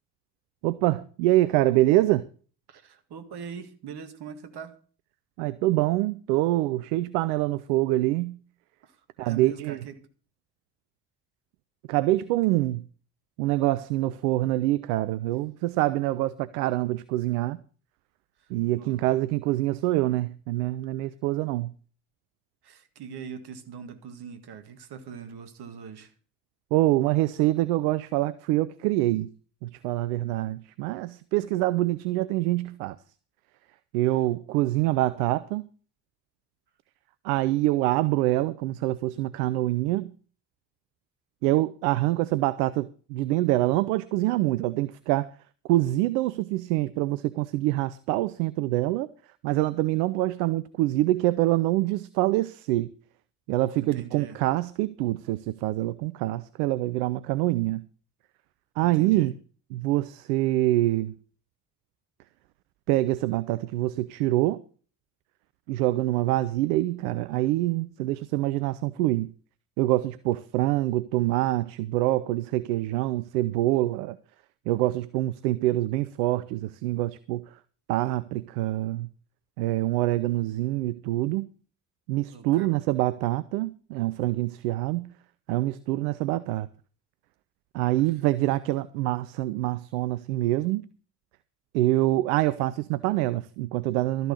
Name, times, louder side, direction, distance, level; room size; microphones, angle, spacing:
voice 1, 0.6-2.3 5.4-8.4 9.2-9.8 11.9-12.8 13.4-17.6 18.5-21.7 26.7-29.3 29.6-33.0 33.9-35.7 37.2-40.1 41.4-45.3 45.7-49.1 49.4-52.9 53.5-57.8 58.8-59.3 59.7-61.1 62.9-64.6 65.7-69.3 69.8-74.2 74.7-77.6 77.9-79.1 79.6-81.5 82.1-85.1 85.5-86.7 87.7-90.9 91.7-94.3, right 16 dB, 70° right, 0.6 m, -25 dB
voice 2, 2.7-4.7 8.8-10.0 18.4-18.5 18.8-19.0 22.6-26.1 53.8-54.4 58.8-59.3 82.3-82.7, right 7 dB, 55° right, 2.0 m, -42 dB
13.0 x 6.7 x 7.8 m
figure-of-eight pair, 45°, 47 cm